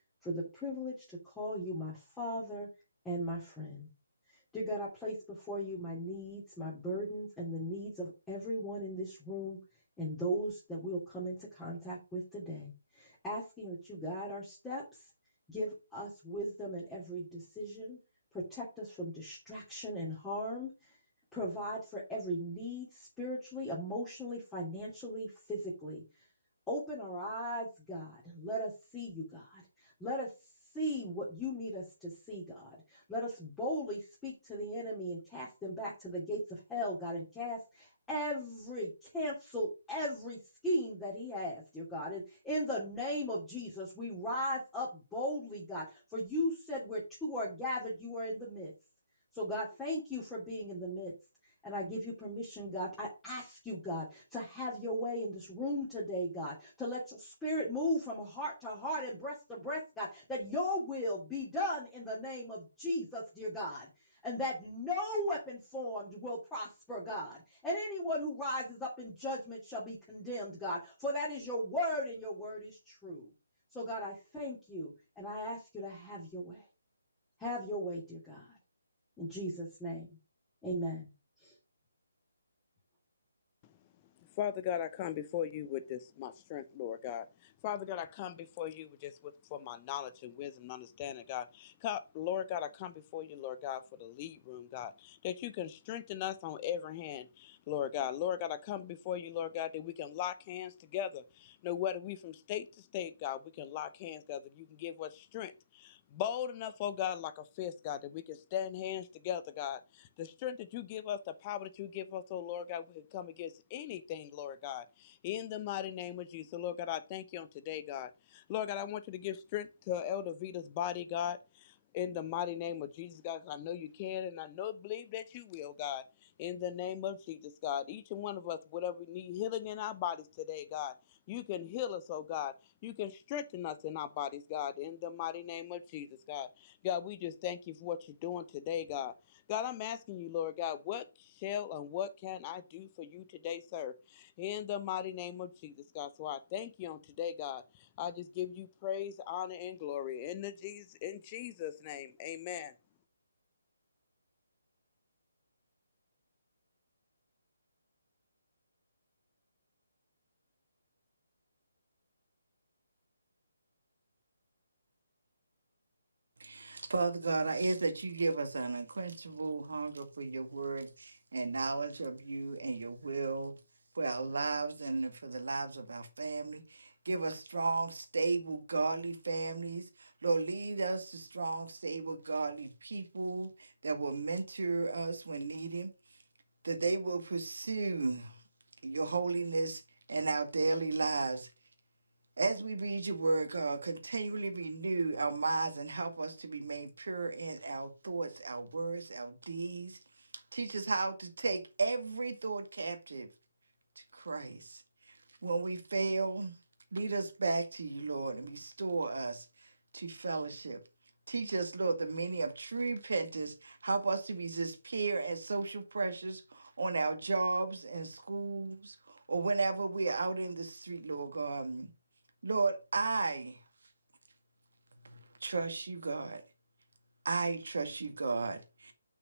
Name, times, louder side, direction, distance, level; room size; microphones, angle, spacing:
voice 1, 0.2-2.7 3.0-3.9 4.5-9.6 10.0-14.8 15.5-18.0 18.3-20.7 21.3-26.0 26.7-30.3 30.7-48.7 49.3-51.1 51.6-63.9 64.2-73.3 73.7-76.6 77.4-78.6 79.2-80.2 80.6-81.1 81.4-81.5, equal, 5° left, 3.0 m, -37 dB
voice 2, 84.4-126.0 126.4-130.9 131.3-132.5 132.8-139.1 139.5-152.7, left 10 dB, 25° left, 0.7 m, -38 dB
voice 3, 166.4-173.5 173.9-185.9 186.6-188.4 188.8-189.8 190.1-191.5 192.4-200.0 200.5-203.3 204.0-204.8 205.1-205.2 205.4-206.6 206.9-210.8 211.3-221.9 222.4-223.6 225.0-226.4 227.2-228.9, right 3 dB, 60° right, 2.0 m, -34 dB
6.1 x 6.1 x 6.3 m
figure-of-eight pair, 145°, 0 cm